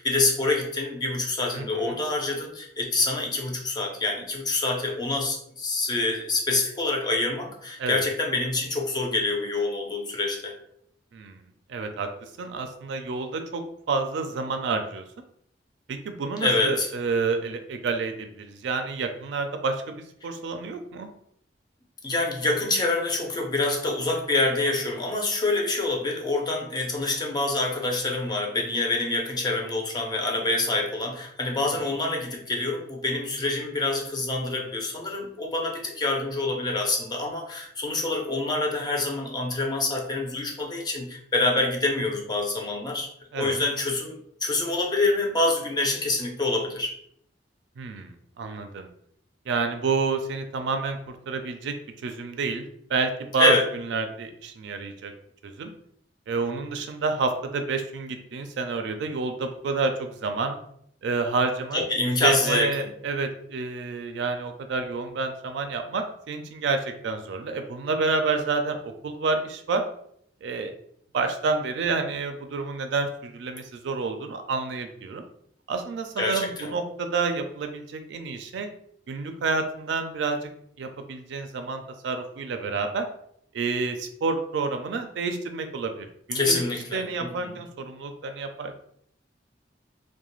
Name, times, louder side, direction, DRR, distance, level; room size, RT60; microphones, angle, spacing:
voice 1, 0.0-10.5 16.4-16.9 22.0-43.1 43.3-44.2 44.4-47.0 53.4-53.6 61.7-62.9 76.2-76.7 86.3-87.5, left 2 dB, 25° left, 0 dB, 0.5 m, -26 dB
voice 2, 1.5-2.0 7.8-8.0 11.1-11.4 11.7-13.6 13.9-15.0 15.9-21.1 43.3-43.5 47.8-48.9 49.5-51.7 52.0-55.1 55.4-55.7 56.3-60.6 61.0-61.8 62.2-69.8 70.4-70.7 71.1-75.2 75.7-78.7 79.1-80.5 80.8-83.1 83.5-86.6 86.9-88.8, right 4 dB, 70° right, 6 dB, 0.3 m, -29 dB
2.4 x 2.1 x 3.0 m, 0.70 s
head